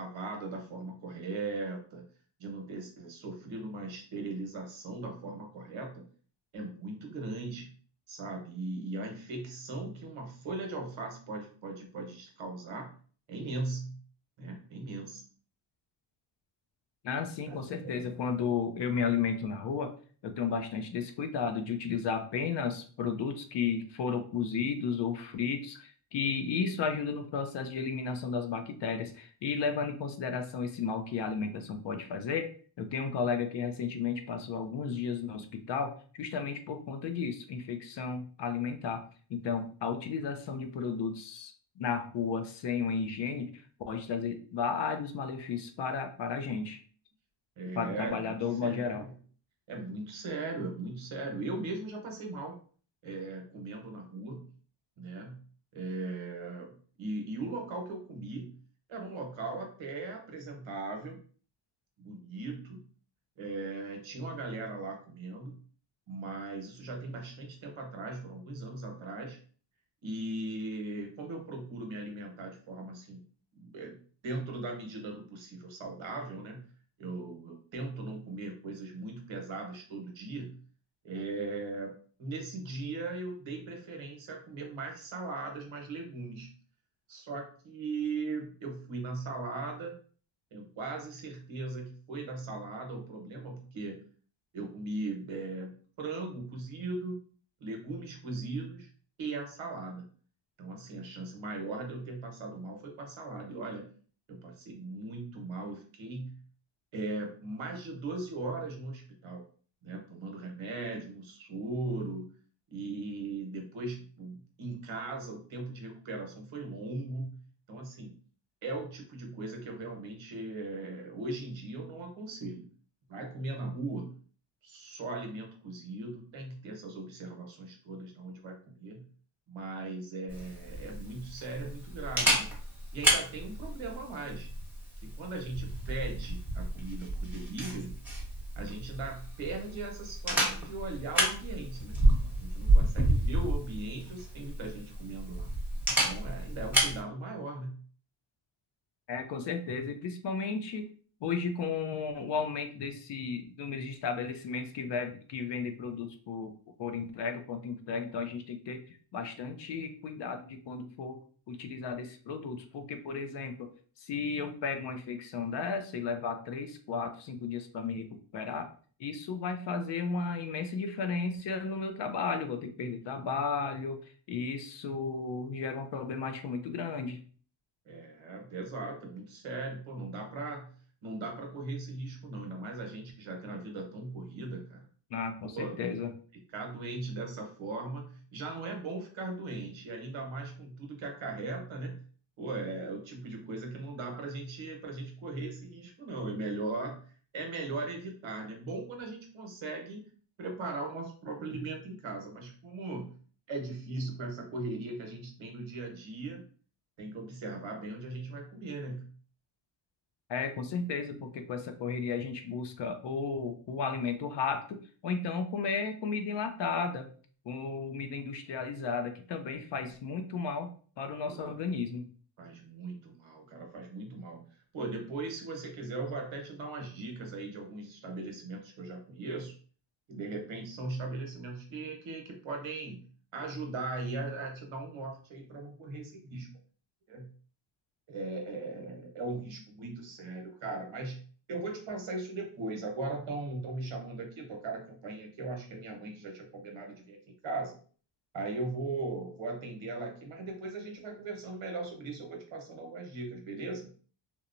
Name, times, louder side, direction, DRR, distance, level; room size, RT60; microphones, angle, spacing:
voice 1, 0.0-2.0 2.4-6.0 6.5-7.7 8.1-12.9 13.3-14.0 14.4-15.3 17.5-18.1 47.6-49.1 49.7-52.6 53.0-54.5 55.0-55.4 55.7-56.7 57.0-58.6 58.9-61.2 62.0-62.8 63.4-65.6 66.1-69.4 70.0-73.2 73.5-74.0 74.2-76.6 77.0-80.6 81.0-81.9 82.2-86.5 87.1-90.0 90.5-94.0 94.5-97.2 97.6-98.9 99.2-100.1 100.6-103.9 104.3-106.3 106.9-109.4 109.8-112.2 112.7-117.3 117.7-118.1 118.6-122.7 123.1-124.1 124.6-129.1 129.5-132.5 132.9-134.5 135.0-137.9 138.6-142.1 142.4-145.5 146.0-147.8 177.9-180.7 181.0-184.9 185.4-185.8 186.5-192.0 192.4-197.0 197.3-200.1 200.4-203.1 203.5-206.4 207.0-209.0 221.3-221.6 222.4-224.5 224.7-229.5 230.1-233.0 233.3-236.5 237.1-237.3 238.1-241.2 241.5-247.8 248.3-253.9, right 3 dB, 65° right, 2 dB, 0.9 m, -39 dB
voice 2, 17.0-19.9 20.2-32.5 32.8-43.5 43.9-46.8 47.7-49.1 149.1-150.9 151.2-161.2 161.5-163.7 164.0-168.7 169.0-174.0 174.3-177.2 185.1-186.1 210.3-217.1 217.5-222.1, left 5 dB, 60° left, 7 dB, 0.5 m, -34 dB
Camera, 130.3-147.0, right 1 dB, 5° right, 1.1 m, -31 dB
3.0 x 2.1 x 2.5 m, 0.42 s
cardioid pair, 100°, 49 cm